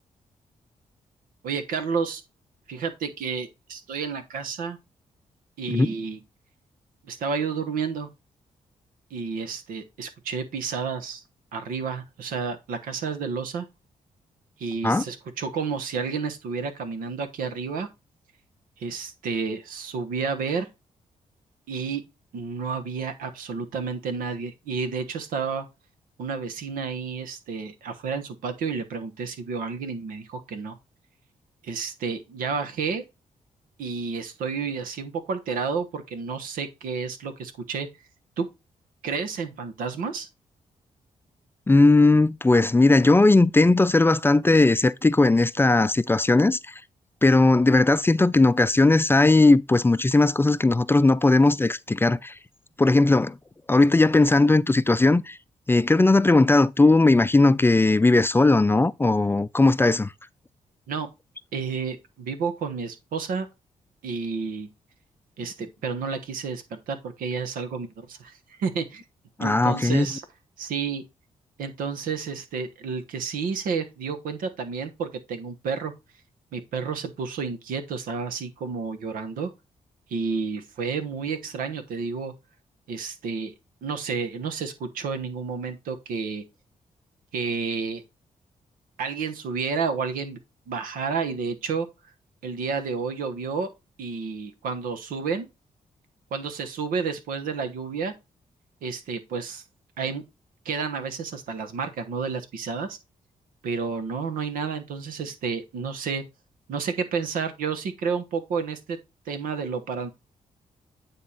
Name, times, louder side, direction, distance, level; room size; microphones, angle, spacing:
voice 1, 1.4-2.2 2.7-4.8 5.6-6.2 7.1-8.1 9.1-11.2 11.5-13.6 14.6-17.9 18.8-20.7 21.7-22.0 22.3-25.6 26.2-30.8 31.6-33.0 33.8-37.9 38.4-38.5 39.0-40.3 60.9-61.1 61.5-63.5 64.0-64.7 65.4-69.0 69.4-70.2 70.6-71.0 71.6-75.9 76.5-79.5 80.1-82.3 82.9-83.5 83.8-86.4 87.3-88.0 89.0-90.4 90.7-91.9 92.4-93.7 94.0-95.5 96.3-98.1 98.8-99.6 100.0-100.2 100.6-103.0 103.6-106.2 106.7-109.0 109.3-110.1, right 5 dB, 90° right, 1.2 m, -30 dB
voice 2, 41.7-46.6 47.2-52.3 52.8-53.3 53.7-55.4 55.7-60.1 69.4-70.1, left 2 dB, 15° left, 0.4 m, -18 dB
9.2 x 3.5 x 4.3 m
cardioid pair, 70°, 14 cm